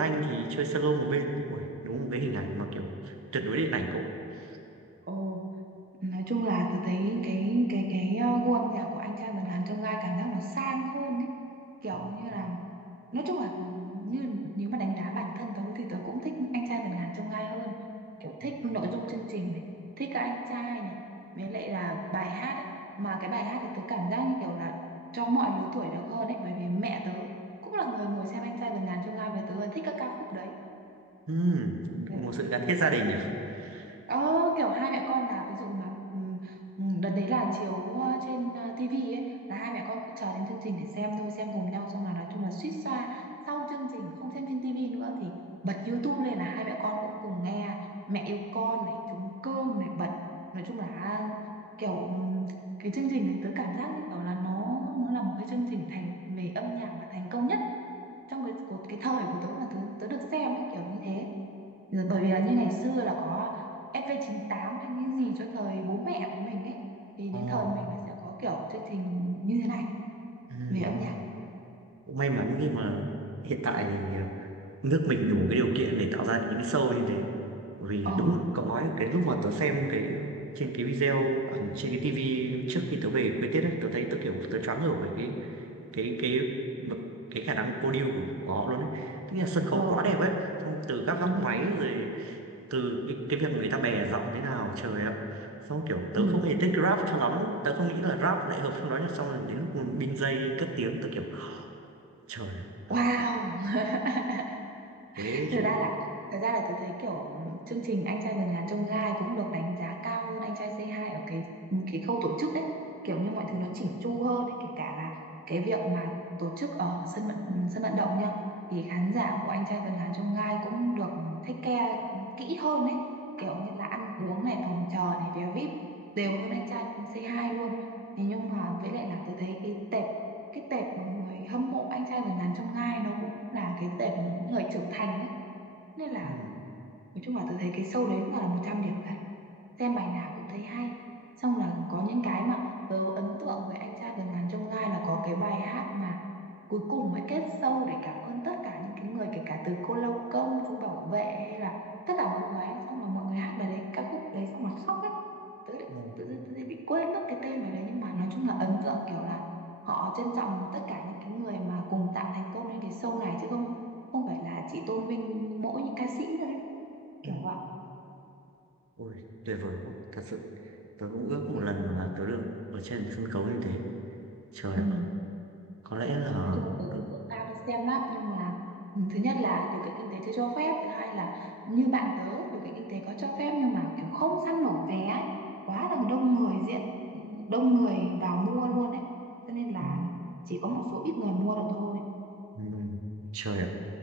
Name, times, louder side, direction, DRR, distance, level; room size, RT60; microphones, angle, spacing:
voice 1, 0.0-4.1 12.0-12.1 18.5-18.6 31.3-33.9 67.3-67.7 70.5-70.9 72.1-73.1 73.4-74.5 74.8-77.3 77.8-85.6 85.9-87.0 87.3-92.4 92.7-101.6 102.3-102.7 105.2-105.7 136.2-136.5 155.9-156.1 167.2-167.5 169.0-169.2 169.5-170.4 171.0-172.4 172.7-173.9 174.5-174.9 175.9-176.6 176.9-177.1 189.8-190.0 192.5-193.7, right 2 dB, 80° right, 5 dB, 1.0 m, -30 dB
voice 2, 5.1-5.4 6.0-11.3 11.8-12.6 13.1-17.8 18.2-19.6 20.0-21.0 21.3-22.7 23.0-24.7 25.1-27.3 27.6-30.5 32.1-32.2 34.1-45.3 45.6-47.8 48.1-50.1 50.5-51.4 51.8-52.5 52.8-57.6 58.3-61.3 61.9-63.6 63.9-66.8 67.2-69.9 70.7-71.1 78.0-78.3 89.7-90.0 91.2-91.5 96.2-96.4 102.9-104.6 105.1-105.9 106.3-112.6 113.0-115.1 115.5-116.1 116.4-118.3 118.7-123.0 123.4-125.7 126.2-127.8 128.2-130.1 130.5-135.3 136.0-136.5 137.1-139.2 139.8-140.9 141.4-142.6 142.9-146.2 146.7-151.7 152.1-155.1 155.7-155.9 156.2-159.4 159.8-163.7 164.1-166.6 167.2-167.6 174.8-175.1 176.4-178.6 178.9-185.3 185.7-189.0 189.5-190.1 190.5-192.0, right 2 dB, 40° right, 2 dB, 0.8 m, -31 dB
13.5 x 12.5 x 3.9 m, 2.8 s
head